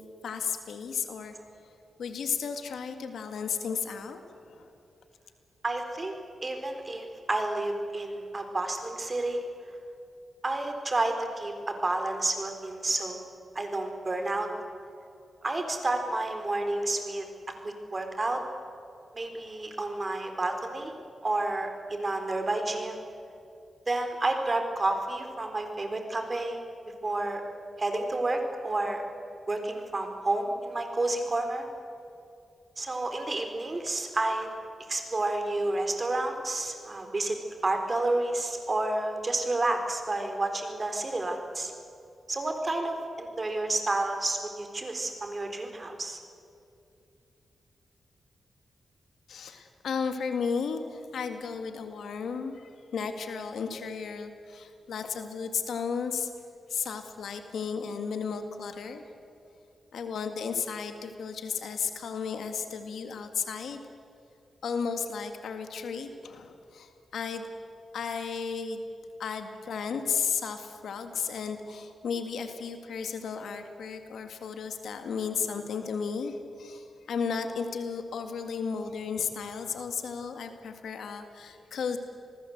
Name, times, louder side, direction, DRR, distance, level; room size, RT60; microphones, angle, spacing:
voice 1, 0.2-1.3 2.0-4.2 4.5-4.7 49.3-56.3 56.7-59.0 59.9-63.8 64.6-67.5 67.9-68.8 69.2-82.0, left 6 dB, 85° left, 7 dB, 1.9 m, -34 dB
voice 2, 5.6-9.4 10.4-13.3 13.5-14.5 15.4-17.3 17.9-18.4 19.1-20.9 21.2-23.0 23.9-26.6 27.0-27.4 27.8-29.0 29.5-31.6 32.8-34.5 34.9-37.4 37.6-41.7 42.3-46.2, right 2 dB, 35° right, 5 dB, 4.1 m, -30 dB
27.0 x 19.5 x 8.0 m, 2.6 s
cardioid pair, 80°, 0 cm